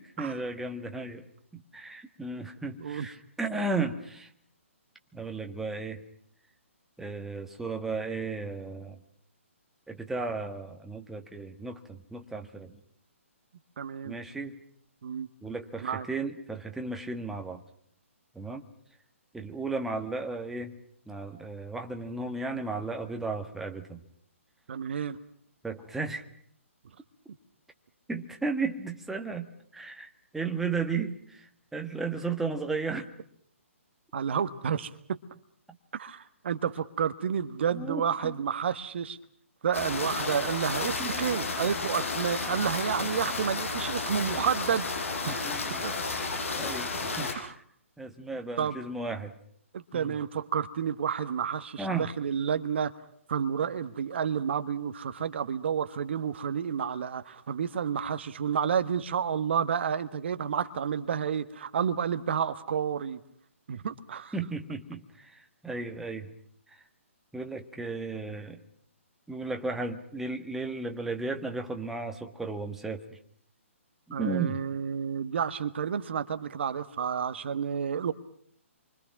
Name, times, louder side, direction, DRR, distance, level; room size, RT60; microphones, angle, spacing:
voice 1, 0.0-4.3 5.1-6.0 7.0-9.0 9.9-12.8 14.0-14.6 15.4-17.6 18.3-18.6 19.3-20.7 21.1-24.0 25.6-26.2 28.1-29.5 29.7-33.1 37.7-38.3 41.0-41.1 45.3-45.8 46.5-47.6 48.0-49.3 49.9-50.2 51.8-52.1 64.3-66.3 66.7-66.8 67.3-68.6 69.3-73.2 74.2-74.6, right 3 dB, 5° right, 3 dB, 1.7 m, -34 dB
voice 2, 13.8-14.1 15.0-15.3 15.8-16.0 24.7-25.2 34.1-35.2 35.9-39.2 39.6-45.6 45.8-45.9 47.3-47.5 48.6-48.8 49.7-52.9 53.3-63.2 63.7-64.3 74.1-78.1, right 7 dB, 55° right, 10 dB, 1.5 m, -30 dB
sound 1, 39.7-47.3, left 3 dB, 65° left, 7.3 m, -32 dB
29.0 x 24.5 x 6.0 m, 0.62 s
figure-of-eight pair, 135°, 7 cm